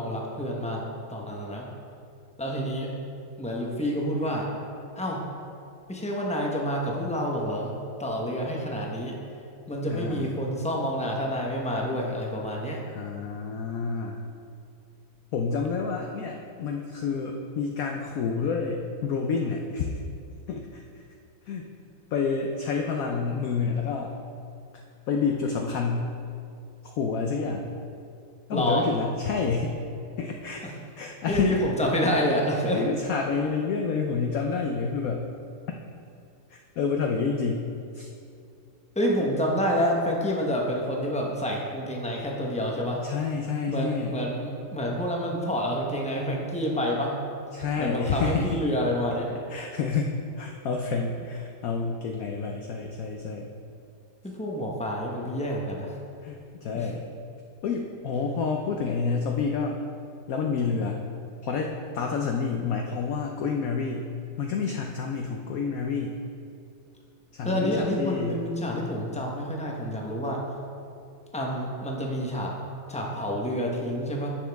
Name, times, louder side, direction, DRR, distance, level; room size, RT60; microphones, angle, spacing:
voice 1, 0.0-1.7 2.4-2.9 3.4-4.5 5.0-5.2 5.9-9.2 9.7-12.8 28.5-28.9 30.6-30.7 31.3-32.8 38.9-43.0 43.7-47.1 47.8-49.3 54.2-55.9 56.7-56.8 67.4-70.4 71.3-72.5 72.9-74.3, equal, 5° left, -2 dB, 0.5 m, -28 dB
voice 2, 9.9-10.3 12.9-14.2 15.3-19.9 20.5-21.0 21.5-21.7 22.1-24.2 25.1-26.1 26.8-27.8 28.5-29.8 30.2-31.6 32.7-35.3 36.5-37.7 37.9-38.1 43.0-44.2 47.5-48.6 49.5-53.5 56.2-57.0 57.6-59.8 60.3-61.0 61.4-64.1 64.4-66.2 67.3-68.4, left 5 dB, 70° left, 2 dB, 0.9 m, -29 dB
10.0 x 7.2 x 3.5 m, 2.5 s
omnidirectional pair, 2.0 m